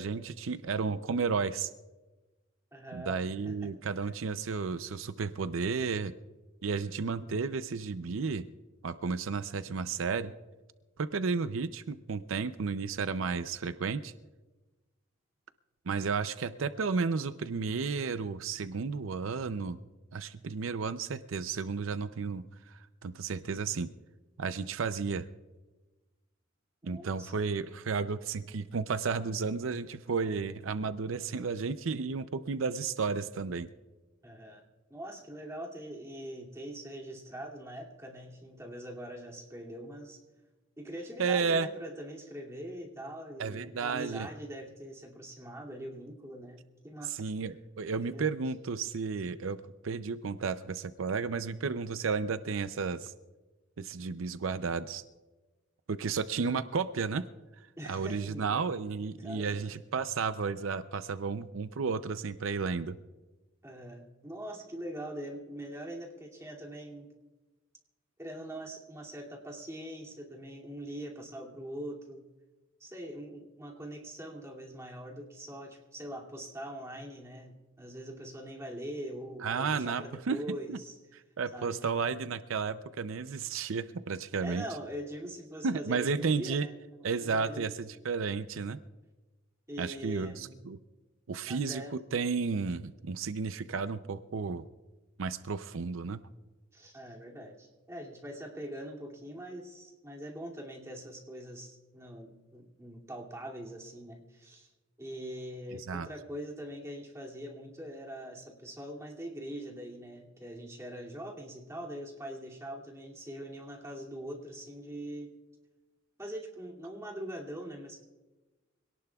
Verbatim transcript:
A gente tinha, eram como heróis. Aham. Daí cada um tinha seu, seu superpoder e a gente manteve esse gibi. Ó, começou na sétima série, foi perdendo ritmo com o tempo. No início era mais frequente, mas eu acho que até pelo menos o primeiro, segundo ano, acho que primeiro ano certeza, o segundo já não tenho tanta certeza assim. A gente fazia. Então Nossa. foi, foi algo assim que com o passar dos anos a gente foi amadurecendo a gente e um pouquinho das histórias também. Aham. Nossa, que legal ter, e ter isso registrado na época, né? Enfim, talvez agora já se perdeu, mas. E criatividade, né? É, Para também escrever e tal. é E a amizade verdade. deve ter se aproximado ali, o vínculo, né? Que massa. Sim, eu me Legal. pergunto se eu perdi o contato com essa colega, mas me pergunto se ela ainda tem essas esses gibis guardados, porque só tinha uma cópia, né? A original e, e a gente Caramba. passava exa- passava um, um pro outro assim para ir lendo. Aham. Nossa, que legal. Daí, é melhor ainda porque tinha também, querendo ou não, uma certa paciência também. Um lia, passava para o outro. Sei, um- uma conexão talvez maior do que só, tipo, sei lá, postar online, né? Às vezes a pessoa nem vai ler ou vai Ah, deixar na para depois, é, sabe? postal live naquela época nem existia É, praticamente. não, eu digo se fosse fazer Mas eu hoje em dia, né? entendi, exato, ia ser diferente, né? Acho que o, E o físico até, tem um significado um pouco mais profundo, né? ah, é verdade. É, a gente vai se apegando um pouquinho, mas, mas é bom também ter essas coisas no, no- palpáveis, assim, né? E outra Exato. coisa também que a gente fazia muito era essa pessoal mais da igreja daí, né? Que a gente era jovens e tal, daí os pais deixavam também, a gente se reuniam na casa do outro, assim, de fazer, tipo, um- não um madrugadão, né? Mas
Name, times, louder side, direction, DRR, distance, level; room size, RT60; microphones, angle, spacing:
voice 1, 0.0-1.7 2.9-6.1 6.6-8.5 8.8-10.3 11.0-14.1 15.9-19.8 20.1-23.9 24.4-25.3 26.8-33.7 41.2-41.7 43.4-44.3 47.1-53.1 53.8-55.0 55.9-57.3 57.8-63.0 79.4-80.8 81.1-84.6 85.6-86.7 87.0-88.8 89.8-90.8 91.3-94.7 95.2-96.2 105.7-106.1, right 5 dB, 85° right, 12 dB, 0.5 m, -33 dB
voice 2, 2.7-3.2 3.4-3.5 4.0-4.1 26.8-27.4 34.2-34.6 34.9-40.2 40.8-47.3 48.1-48.4 57.8-58.6 59.0-59.7 63.6-67.1 68.2-72.2 72.8-81.0 81.5-81.8 84.4-87.7 89.7-90.6 91.5-91.9 96.7-104.7 105.0-115.3 116.2-118.0, right 1 dB, 15° right, -2 dB, 2.5 m, -43 dB
25.0 x 18.0 x 2.4 m, 1.2 s
head